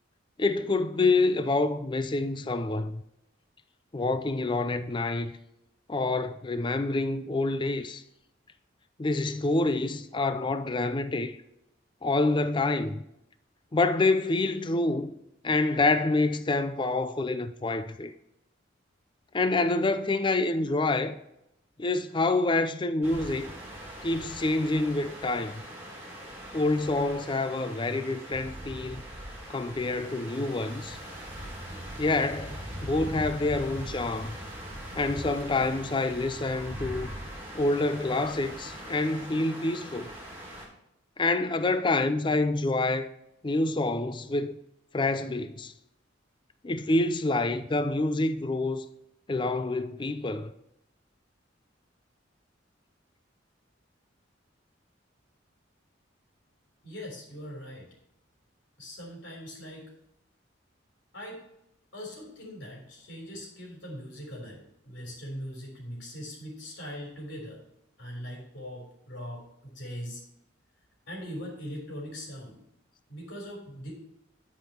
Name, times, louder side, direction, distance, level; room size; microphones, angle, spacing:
voice 1, 0.4-3.0 3.9-5.3 5.9-8.0 9.0-11.4 12.0-13.0 13.7-15.1 15.4-18.1 19.3-21.2 21.8-23.5 24.0-25.6 26.5-29.0 29.5-31.0 32.0-34.4 35.0-37.1 37.5-40.1 41.2-43.1 43.4-44.6 44.9-45.7 46.6-48.9 49.3-50.5, left 2 dB, 25° left, 0.5 m, -27 dB
sound 1, 23.0-40.7, equal, 15° right, 2.7 m, -41 dB
voice 2, 56.8-57.9 58.8-59.9 61.1-61.4 61.9-67.6 68.0-70.2 71.1-72.6 73.1-73.9, equal, 70° left, 3.8 m, -41 dB
12.0 x 5.3 x 4.4 m
head